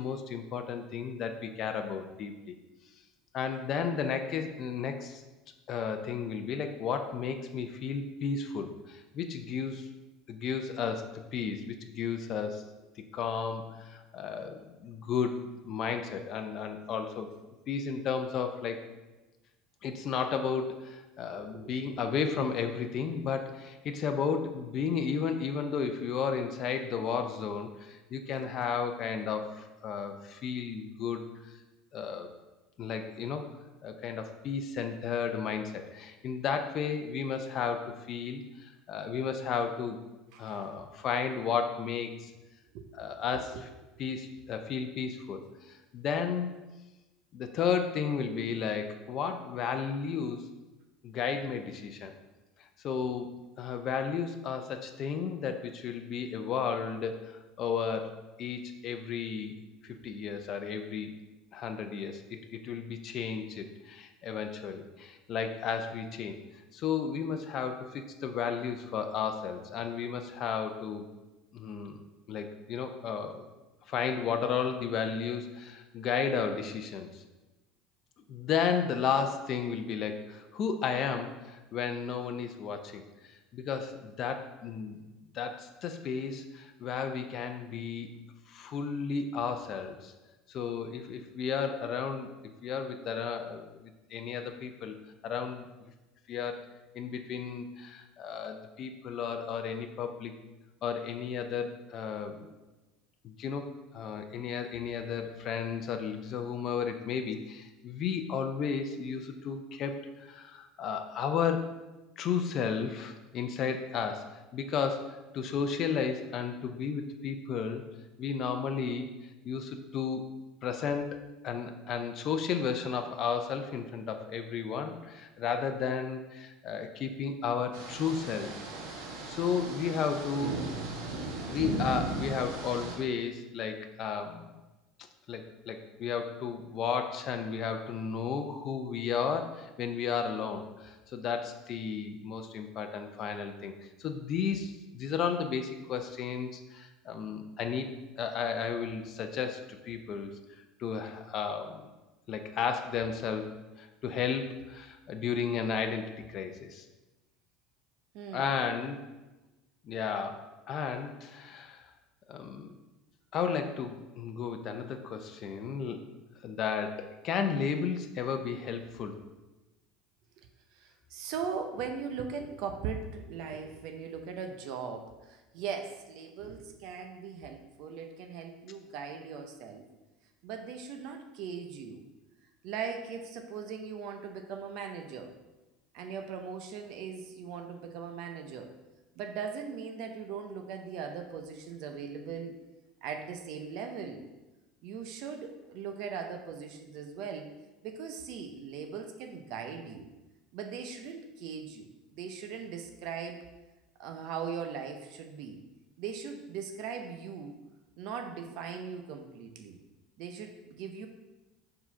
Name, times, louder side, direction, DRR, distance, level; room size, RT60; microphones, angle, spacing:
voice 1, 0.0-2.5 3.3-5.2 5.7-9.9 10.3-12.7 13.1-15.4 15.6-17.3 17.7-18.8 19.8-31.5 31.9-32.3 32.8-33.5 33.8-40.0 40.4-42.3 43.0-43.7 44.0-46.5 47.3-50.4 51.0-52.1 52.6-59.6 59.8-61.1 61.5-66.4 66.7-71.1 71.5-72.0 72.3-73.5 73.9-77.2 78.3-83.0 83.5-85.0 85.3-88.1 88.5-90.1 90.5-92.3 92.6-94.9 95.2-95.7 96.3-96.6 96.9-100.3 100.8-102.5 103.2-111.8 112.2-117.8 118.2-119.1 119.4-120.2 120.6-128.5 129.3-130.5 131.5-134.5 135.3-143.7 144.0-147.9 148.2-150.3 150.8-151.9 152.3-156.8 158.3-159.0 159.9-161.9 162.3-162.7 163.3-166.0 166.4-169.2, left 6 dB, 50° left, 6 dB, 0.5 m, -33 dB
voice 2, 21.5-22.0 40.3-40.8 42.7-43.6 59.9-60.1 158.1-158.6 170.7-179.8 180.4-182.0 182.6-185.3 185.9-188.7 189.2-192.6 193.0-194.2 194.8-197.5 197.8-200.1 200.5-203.4 204.0-205.6 206.0-207.6 208.0-209.8 210.2-211.1, right 6 dB, 65° right, 6 dB, 0.6 m, -40 dB
sound 1, 127.7-133.0, right 2 dB, 85° right, 1.3 m, -37 dB
4.7 x 3.8 x 5.5 m, 1.1 s
supercardioid pair, 115°, 0 cm